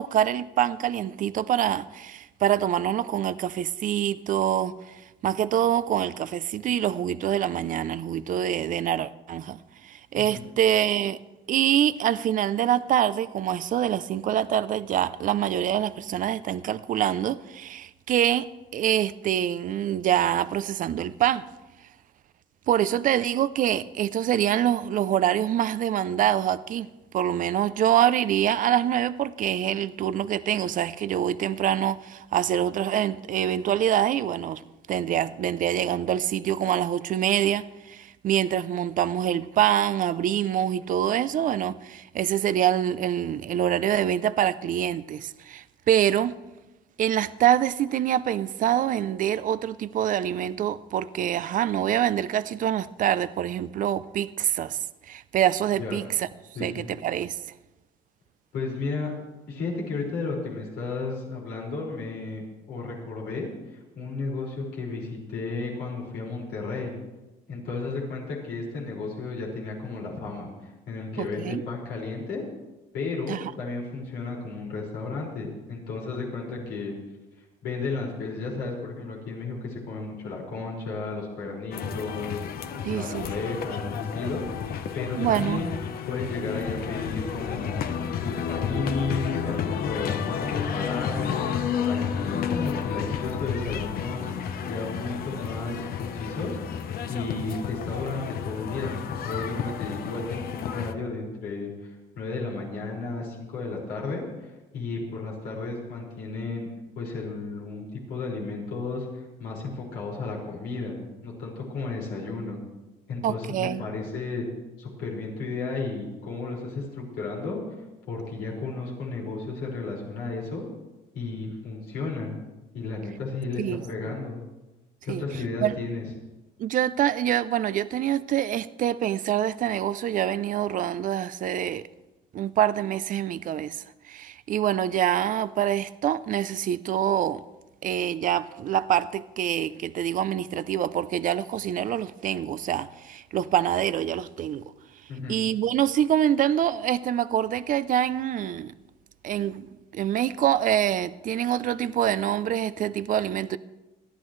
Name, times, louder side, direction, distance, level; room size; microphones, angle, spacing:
voice 1, 0.0-9.6 9.8-11.2 11.5-21.4 22.7-26.9 27.1-34.6 34.9-46.3 47.0-54.8 55.1-56.3 56.6-57.4 71.2-71.6 73.3-73.5 82.8-83.3 85.1-85.6 113.2-113.9 123.6-124.1 125.1-125.2 125.6-125.7 126.6-131.8 132.3-137.4 137.8-144.6 145.3-148.7 149.2-153.6, right 11 dB, 50° right, 0.6 m, -25 dB
voice 2, 56.5-56.9 58.5-59.1 59.5-66.9 67.5-72.4 72.9-77.0 77.6-84.4 84.7-85.7 86.1-87.8 88.2-91.6 91.9-94.3 94.7-96.6 97.1-101.9 102.2-106.7 107.0-111.0 111.2-112.6 113.1-114.5 114.8-117.6 118.1-120.6 121.1-122.4 122.7-124.4 125.0-126.0 145.1-145.4, left 3 dB, 85° left, 5.5 m, -33 dB
sound 1, 81.7-100.9, left 7 dB, 60° left, 1.0 m, -31 dB
28.5 x 10.5 x 3.3 m
cardioid pair, 110°, 17 cm